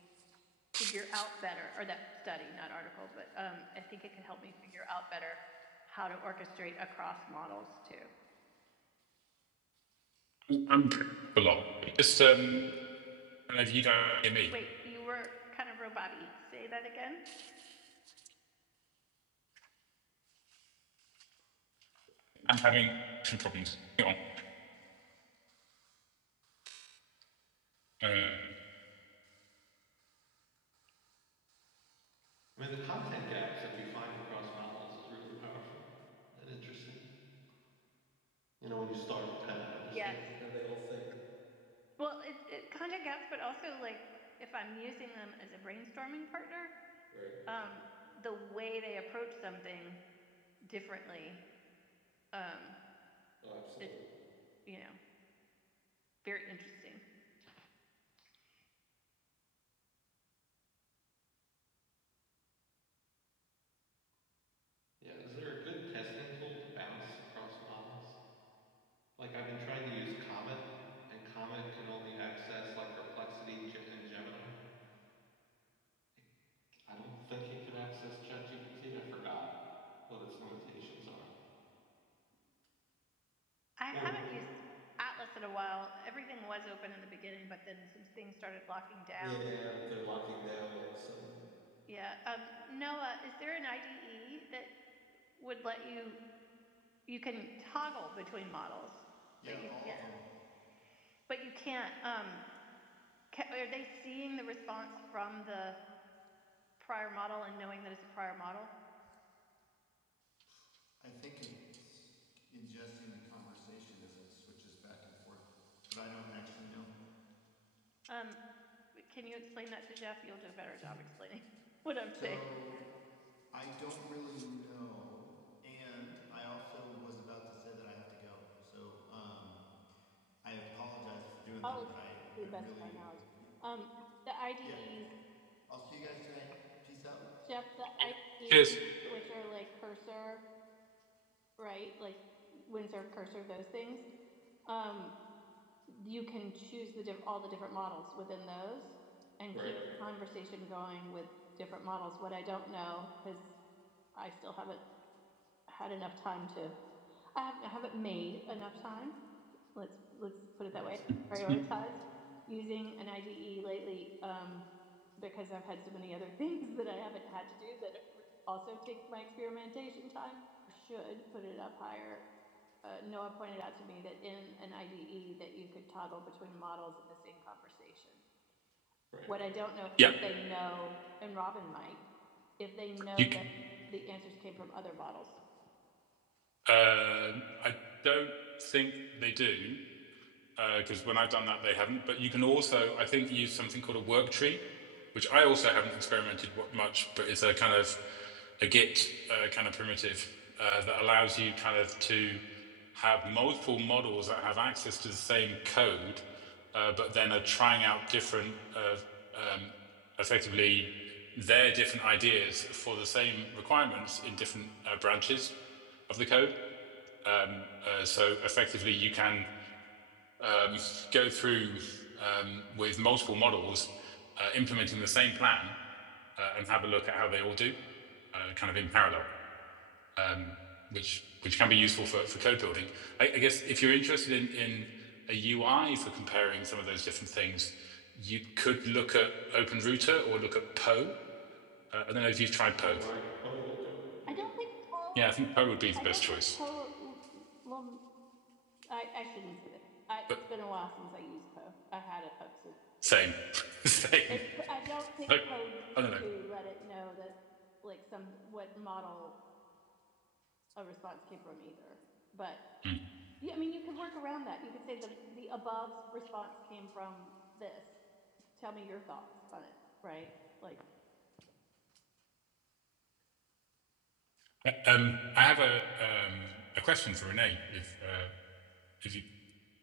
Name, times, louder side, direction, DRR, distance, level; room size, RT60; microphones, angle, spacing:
voice 1, 0.8-5.4 5.9-8.1 14.5-17.5 39.9-40.2 42.0-44.0 44.4-46.7 47.5-47.8 48.1-50.0 50.7-51.4 52.3-52.8 53.8-53.9 54.7-55.0 56.2-57.0 57.4-57.7 58.2-58.3 83.8-84.4 85.0-89.4 91.9-94.7 95.4-96.2 97.1-99.0 99.5-100.1 100.8-102.4 103.3-105.8 106.8-108.7 118.1-118.4 118.9-121.4 121.8-122.4 131.6-131.9 132.4-133.2 133.6-133.9 134.3-135.1 137.5-138.1 138.4-138.8 139.1-140.4 141.6-142.2 142.5-144.0 144.6-145.1 145.9-149.0 149.4-149.7 150.0-151.3 151.6-153.4 154.1-154.8 155.7-156.8 157.1-159.1 159.7-161.0 161.3-161.9 162.5-164.7 165.2-172.3 172.8-178.2 179.3-182.0 182.6-183.4 183.9-185.4 244.3-245.3 246.0-248.0 248.8-249.8 250.1-252.7 253.0-253.2 254.3-257.4 257.8-259.3 260.8-262.0 262.3-262.6 263.4-267.8 268.6-269.7 270.0-270.3 270.6-270.8, right 1 dB, 5° right, 5 dB, 0.5 m, -46 dB
voice 2, 10.5-12.7 13.5-14.5 22.4-24.2 26.7-26.8 28.0-28.5 138.0-138.1 138.5-138.7 161.1-161.2 161.5-161.6 180.0-180.1 183.2-183.3 186.7-187.8 188.0-188.3 188.6-189.8 190.6-194.6 195.1-202.4 202.9-206.2 206.4-209.0 209.3-209.7 210.2-210.9 211.4-215.5 216.1-216.5 217.2-219.5 220.4-225.7 226.4-227.8 228.3-229.3 230.2-230.5 230.9-234.9 235.3-241.1 241.9-243.0 245.2-246.6 253.0-254.4 255.3-255.4 256.0-256.2 262.8-263.0 274.6-278.3 279.0-279.2, right 10 dB, 85° right, 15 dB, 0.3 m, -31 dB
voice 3, 32.6-35.9 36.3-37.0 38.6-41.1 47.1-47.4 53.4-54.0 65.0-68.2 69.2-70.6 71.1-74.6 76.9-79.5 80.1-81.3 83.9-84.1 89.2-91.4 139.0-139.1 149.5-149.8 160.7-160.9 179.1-179.3 242.7-244.5, right 2 dB, 70° right, -1 dB, 1.7 m, -45 dB
voice 4, 99.4-100.2 110.5-110.7 111.0-112.1 112.5-115.4 115.9-116.9 122.1-122.8 123.5-125.4 125.6-129.6 129.9-130.1 130.4-133.0 133.4-133.5 134.6-134.8 135.7-136.5 136.8-137.3, left 1 dB, 80° left, 0 dB, 1.6 m, -51 dB
17.5 x 6.8 x 4.3 m, 2.7 s
head